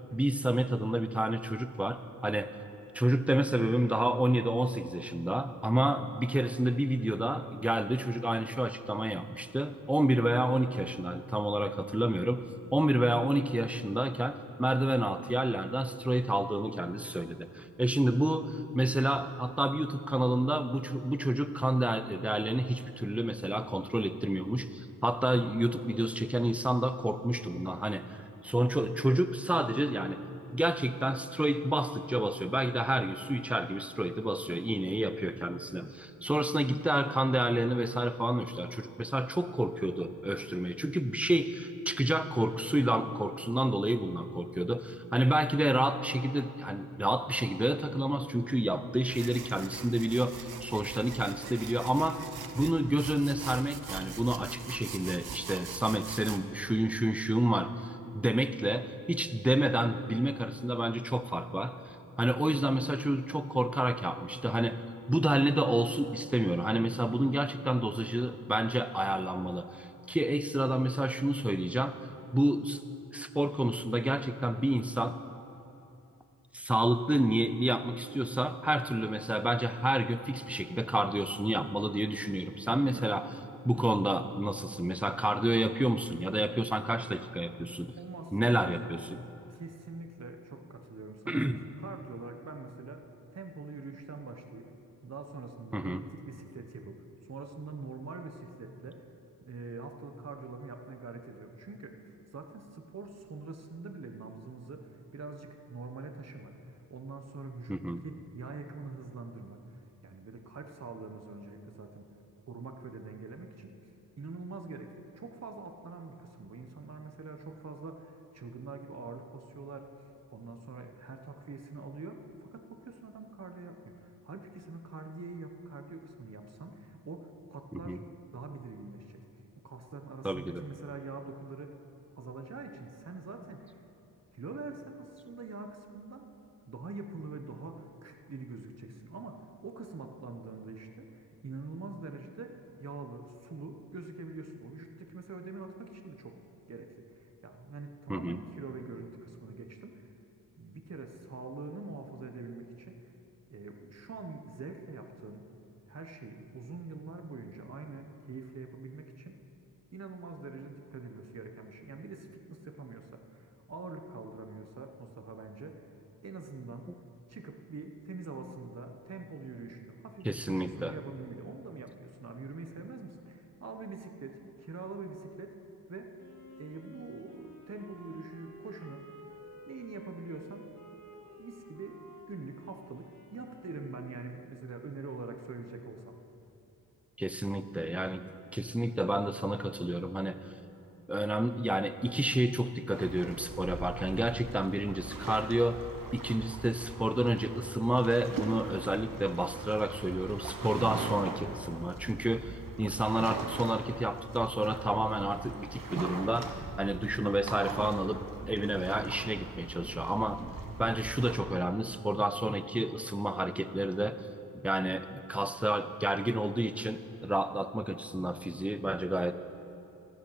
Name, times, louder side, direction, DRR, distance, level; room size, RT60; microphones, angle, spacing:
voice 1, 0.1-2.5 2.9-30.2 30.5-52.3 52.5-64.8 65.1-72.0 72.3-72.8 73.1-75.2 76.5-83.2 83.6-87.9 88.3-89.1 91.3-91.6 95.7-96.0 107.7-108.0 127.7-128.0 130.2-130.6 148.1-148.4 170.2-170.9 187.2-188.2 188.5-190.4 191.1-195.8 196.1-214.2 214.6-219.3, right 1 dB, 5° right, 10 dB, 0.6 m, -30 dB
voice 2, 5.6-5.9 17.8-18.0 78.8-78.9 82.7-83.1 88.0-88.8 89.5-91.4 91.8-93.0 93.3-94.7 95.0-97.0 97.2-99.0 99.4-101.9 102.3-107.7 108.0-112.0 112.5-113.7 114.2-119.9 120.3-128.0 128.3-129.2 129.6-131.7 132.2-133.7 134.3-136.3 136.7-146.4 146.7-150.1 150.6-153.0 153.5-155.4 155.9-159.3 159.9-165.8 166.2-166.9 167.3-175.5 175.9-176.1 176.5-179.0 179.7-180.7 181.4-182.0 182.3-186.2, right 3 dB, 45° right, 6 dB, 1.1 m, -44 dB
sound 1, 49.1-56.4, right 7 dB, 85° right, 0.9 m, -42 dB
Wind instrument woodwind instrument, 176.2-184.3, equal, 80° left, 4.2 m, -52 dB
sound 2, 192.9-211.4, right 4 dB, 65° right, 1.3 m, -40 dB
15.5 x 13.5 x 5.8 m, 2.8 s
wide cardioid pair, 115°, 37 cm